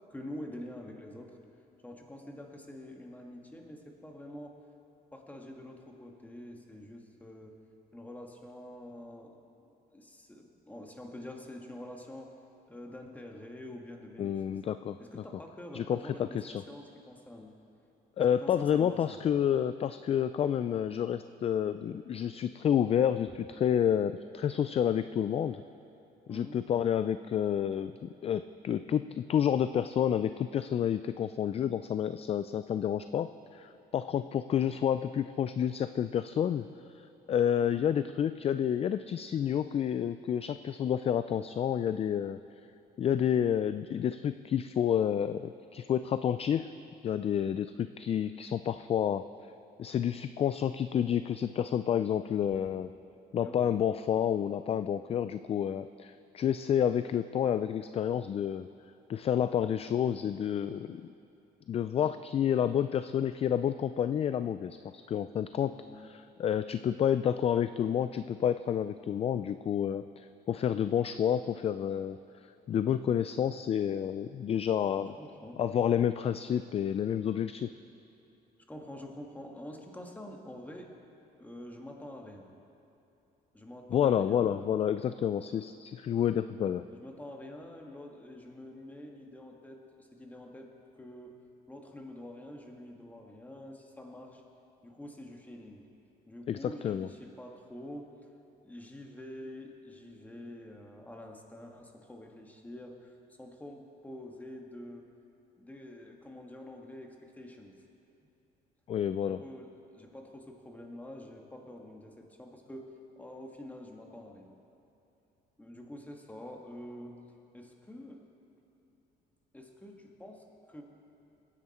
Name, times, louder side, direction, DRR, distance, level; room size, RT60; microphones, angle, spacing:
voice 1, 0.1-1.4 1.8-4.6 5.1-7.6 7.9-9.4 9.9-12.4 12.7-14.6 15.0-16.4 16.7-17.5 18.4-19.2 26.3-26.6 37.6-37.9 53.3-53.8 65.6-66.1 75.2-75.6 78.7-80.9 81.4-82.5 83.5-84.6 86.9-91.4 91.7-94.4 94.8-95.9 96.3-98.1 98.6-105.1 105.6-107.8 109.2-109.7 109.9-114.6 115.6-117.2 117.5-118.2 119.5-120.8, left 1 dB, 10° left, 1 dB, 1.8 m, -46 dB
voice 2, 14.2-15.0 15.7-16.5 18.2-25.6 26.3-36.7 36.9-42.4 43.0-46.7 47.0-49.3 49.8-52.9 53.3-58.7 59.1-61.1 61.7-65.7 66.0-72.2 72.7-75.2 75.6-77.7 83.9-86.8 96.5-97.1 108.9-109.4, left 9 dB, 35° left, 12 dB, 0.4 m, -29 dB
23.5 x 10.0 x 4.4 m, 2.9 s
cardioid pair, 110°, 17 cm